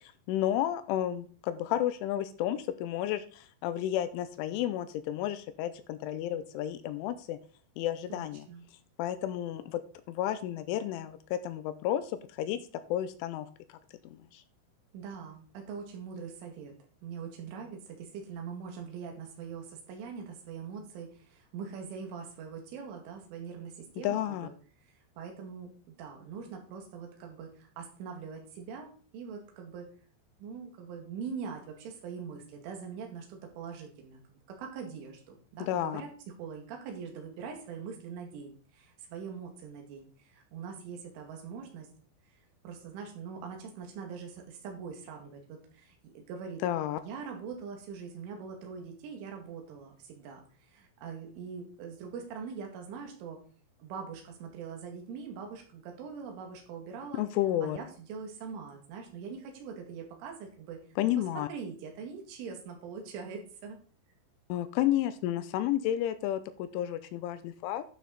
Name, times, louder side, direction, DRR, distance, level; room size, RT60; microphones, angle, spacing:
voice 1, 0.0-7.4 7.8-8.5 9.0-9.8 10.1-12.6 12.9-13.5 14.3-14.4 24.0-24.5 35.7-36.0 46.6-47.0 57.1-57.8 61.0-61.5 64.5-67.8, left 12 dB, 85° left, 12 dB, 2.9 m, -31 dB
voice 2, 8.1-8.6 14.9-16.7 17.0-24.5 25.2-29.9 30.4-36.1 36.4-41.9 42.6-46.6 47.0-53.4 53.8-57.2 57.6-60.8 61.3-63.8, right 6 dB, 70° right, 2 dB, 4.6 m, -43 dB
12.0 x 6.3 x 4.0 m, 0.42 s
omnidirectional pair, 5.9 m